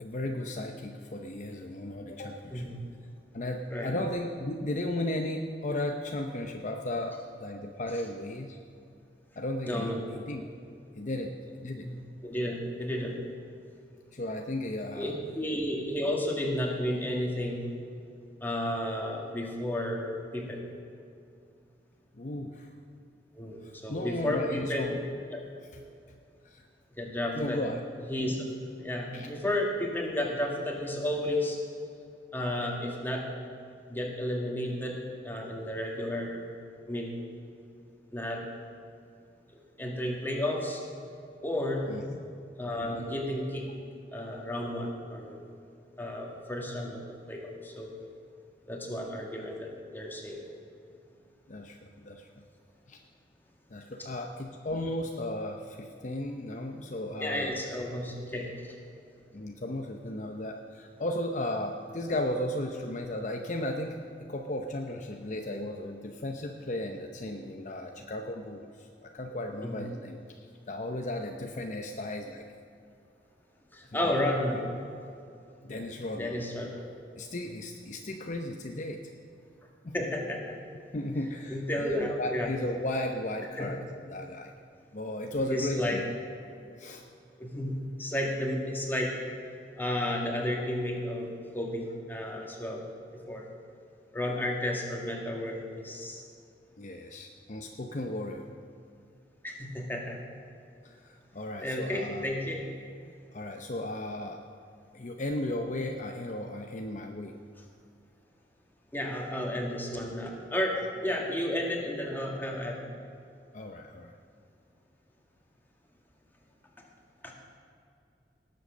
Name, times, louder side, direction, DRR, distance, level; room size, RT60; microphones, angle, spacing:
voice 1, 0.0-2.7 3.3-8.6 9.4-10.4 11.0-11.9 14.1-15.1 22.1-22.7 23.6-25.0 25.7-25.8 26.4-26.6 27.3-27.8 29.1-29.3 41.9-42.2 51.5-52.3 52.9-53.0 53.7-57.5 59.3-70.2 70.7-72.5 73.9-74.1 75.6-76.4 77.2-79.0 79.8-79.9 80.9-83.8 84.1-84.5 84.9-86.0 86.8-87.0 96.8-98.5 100.8-102.2 103.3-104.4 104.9-107.4 113.5-114.1, left 1 dB, 45° left, 3 dB, 0.7 m, -35 dB
voice 2, 2.5-2.8 3.7-3.9 9.7-10.0 11.8-13.2 15.0-17.6 18.4-20.1 20.3-20.6 23.3-25.0 25.3-25.4 27.0-27.6 28.1-28.4 28.8-31.6 32.3-33.3 33.9-36.5 36.9-37.2 38.1-38.5 39.5-40.8 41.4-41.9 42.6-43.7 44.1-45.4 46.0-47.9 48.7-50.4 57.2-58.8 69.6-69.9 73.7-74.6 76.2-76.7 79.9-80.6 81.5-82.5 83.6-83.7 85.5-86.0 87.4-89.2 89.8-92.8 93.1-93.5 94.1-96.3 99.4-100.2 101.6-102.6 108.9-112.9 117.2-117.3, left 1 dB, 10° left, -1 dB, 2.0 m, -32 dB
18.0 x 7.9 x 6.3 m, 2.4 s
head